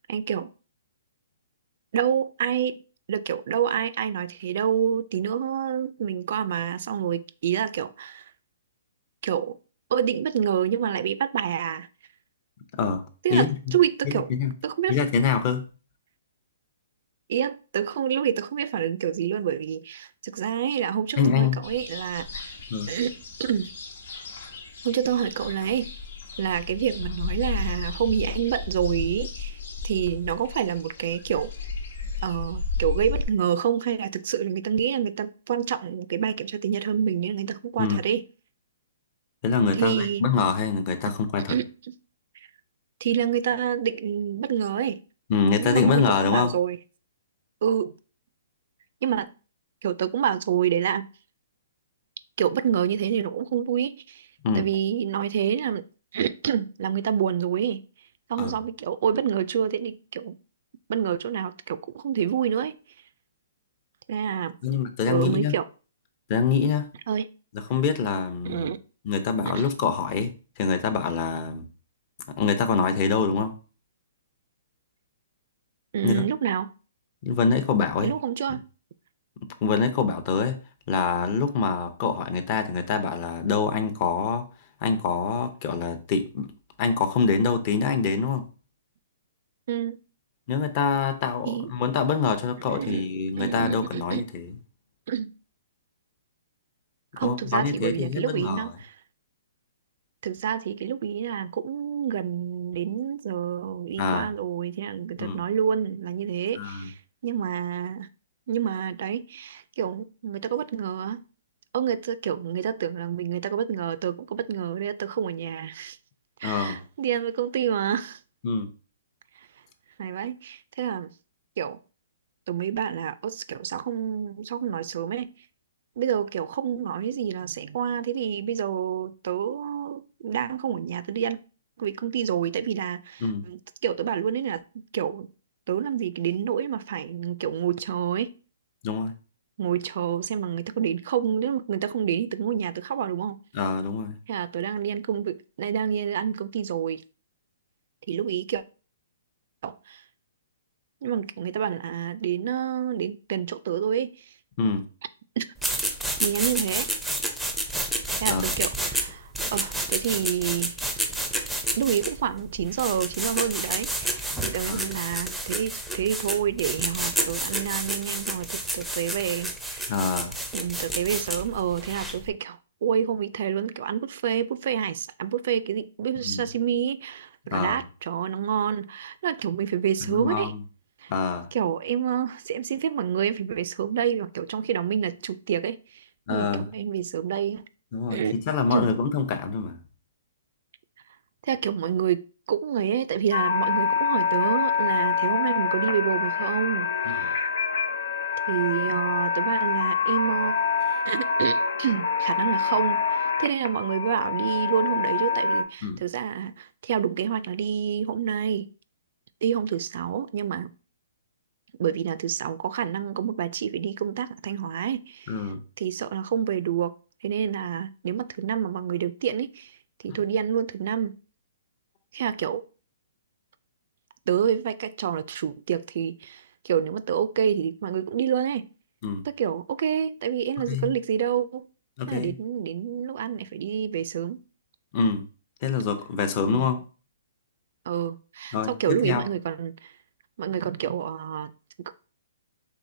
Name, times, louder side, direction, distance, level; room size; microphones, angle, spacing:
voice 1, 0.1-0.5 1.9-2.8 3.1-8.3 9.2-9.6 9.9-11.9 13.2-14.3 14.6-15.0 17.3-22.6 22.9-23.1 23.4-23.7 24.8-25.9 26.4-31.5 32.2-38.2 39.7-40.3 41.0-41.1 41.5-42.0 43.0-45.0 45.6-46.8 47.6-47.9 49.0-49.3 49.8-51.1 52.4-54.3 54.5-55.8 56.1-57.8 58.3-60.4 60.9-62.7 64.1-64.5 65.1-65.7 67.1-67.3 68.4-68.8 69.5-69.7 75.9-76.7 78.0-78.7 89.7-90.0 91.4-91.7 92.7-93.1 93.4-94.2 95.1-95.3 97.1-98.9 100.2-108.1 108.5-111.2 111.7-116.0 116.4-118.2 120.0-121.1 121.6-121.8 122.5-125.3 126.0-131.4 131.8-134.6 134.9-135.3 135.7-138.3 139.6-143.4 144.3-147.0 148.1-148.6 149.6-150.0 151.0-154.3 155.4-155.5 156.2-156.9 158.2-160.7 161.8-169.9 170.5-180.5 181.0-181.1 181.5-187.6 188.1-188.4 188.7-188.9 191.4-192.2 192.5-197.5 198.5-200.6 201.0-208.7 209.4-210.7 211.8-215.5 215.8-216.9 217.2-219.8 220.0-221.2 222.1-222.6 224.3-228.7 229.2-231.7 232.1-234.4 236.5-236.7 237.9-239.9 240.4-241.5 241.8-241.9, right 9 dB, 55° right, 0.3 m, -27 dB
voice 2, 13.3-13.8 14.0-14.5 14.9-15.7 21.2-21.6 22.7-22.9 37.8-38.0 39.4-41.5 45.3-46.5 54.4-54.7 58.4-58.5 64.6-65.5 66.3-66.9 67.7-68.7 69.0-71.6 72.4-73.6 76.0-76.2 77.2-78.1 79.6-80.6 80.9-84.4 84.8-86.5 86.8-88.4 90.5-94.5 97.2-98.7 104.0-104.3 105.2-105.4 106.6-106.9 116.4-116.8 118.4-118.7 133.2-133.4 138.8-139.1 143.5-144.2 154.6-154.8 158.3-158.5 164.6-164.9 169.9-170.3 176.2-176.5 177.5-177.8 180.1-180.6 181.1-181.5 186.3-186.7 187.9-189.8 197.1-197.3 205.8-206.0 215.3-215.6 220.1-220.2 229.0-229.2 230.7-230.9 232.0-232.3 234.9-235.2 235.6-236.8 238.5-239.3, left 5 dB, 35° left, 0.6 m, -25 dB
sound 1, 21.6-33.3, left 4 dB, 70° left, 1.1 m, -34 dB
sound 2, 155.6-172.3, right 1 dB, ahead, 0.5 m, -30 dB
sound 3, 193.3-205.6, left 6 dB, 85° left, 0.6 m, -25 dB
4.6 x 3.5 x 2.6 m
hypercardioid pair, 155°, 0 cm